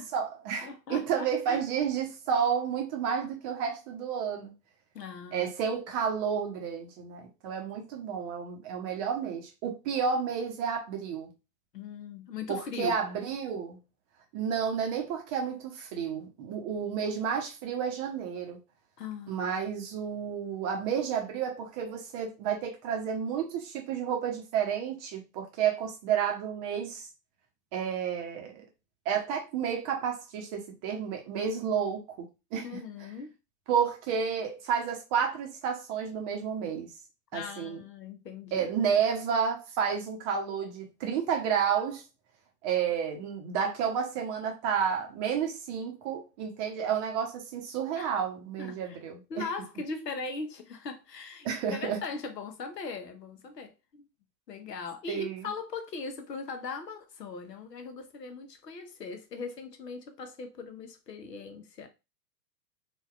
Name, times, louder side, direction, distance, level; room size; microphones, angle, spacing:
voice 1, 0.0-4.5 5.3-11.3 12.5-13.8 14.3-18.6 19.3-27.1 27.7-28.7 29.1-32.6 33.7-36.9 37.3-37.8 38.5-42.0 42.6-49.4 51.4-52.0 55.1-55.5, right 7 dB, 25° right, 0.6 m, -31 dB
voice 2, 0.6-1.6 4.9-5.5 11.7-13.1 19.0-19.5 32.6-33.3 37.3-38.7 48.0-48.2 48.6-49.0 49.3-54.1 54.5-61.9, left 4 dB, 80° left, 0.7 m, -40 dB
3.3 x 2.2 x 2.4 m
figure-of-eight pair, 100°, 49 cm